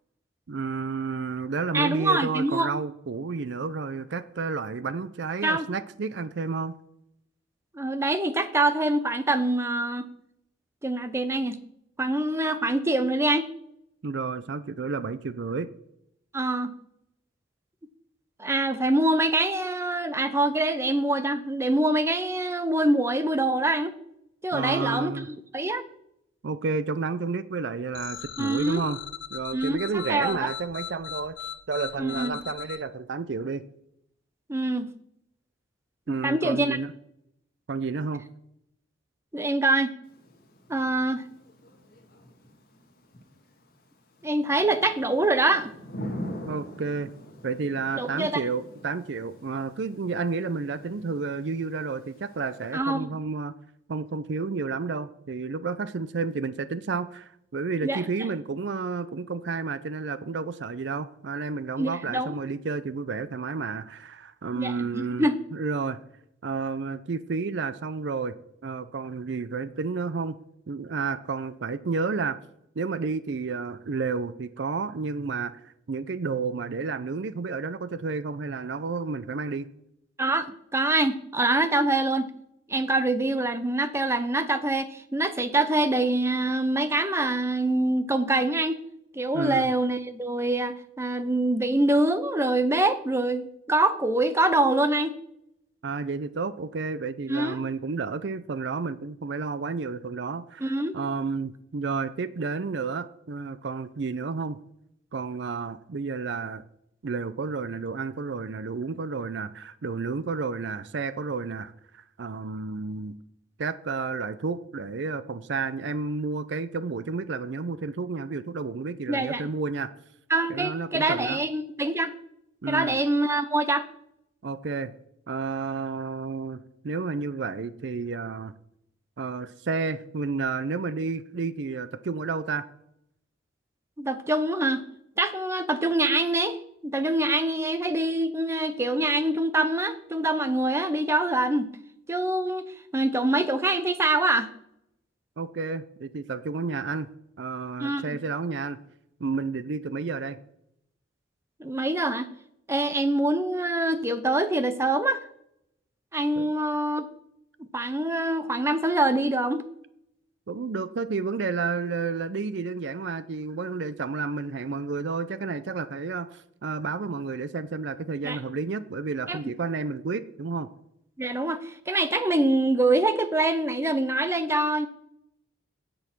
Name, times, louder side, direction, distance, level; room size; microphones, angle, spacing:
voice 1, 0.5-6.7 14.0-15.7 24.5-25.3 26.4-29.0 29.3-31.4 31.7-33.6 36.1-36.9 37.7-38.2 46.5-47.1 47.4-53.5 53.9-65.3 65.5-66.0 66.4-68.3 68.6-70.4 70.7-72.4 72.8-79.7 89.3-89.7 95.8-104.6 105.1-106.6 107.0-113.2 113.6-119.9 120.5-121.4 122.6-123.0 124.4-124.9 125.3-128.5 129.2-132.7 145.4-147.1 147.4-148.8 149.2-150.4 156.4-156.5 160.5-170.7, right 4 dB, 65° right, 0.5 m, -31 dB
voice 2, 1.7-2.7 5.4-5.7 7.7-10.1 10.8-11.6 12.0-13.5 16.3-16.7 18.4-23.9 24.4-25.2 25.5-25.8 28.4-28.8 29.5-30.5 32.0-32.3 34.5-34.9 36.1-36.8 39.3-39.9 40.7-41.3 44.2-45.7 47.9-48.4 52.7-53.1 57.8-58.0 61.8-62.3 64.6-65.4 80.2-82.3 82.7-88.8 89.1-95.1 97.3-97.6 100.6-101.0 119.1-119.4 120.3-122.1 122.7-123.9 134.0-134.8 135.2-141.7 142.1-142.6 142.9-144.5 147.8-148.2 151.6-152.3 152.7-155.2 156.1-157.1 157.7-159.6 168.2-168.4 169.3-169.4 171.2-174.9, right 2 dB, 15° right, 0.6 m, -25 dB
sound 1, 27.9-32.8, left 10 dB, 75° left, 0.9 m, -38 dB
Thunder / Rain, 40.0-52.8, equal, 50° left, 1.7 m, -44 dB
9.8 x 6.3 x 5.9 m
head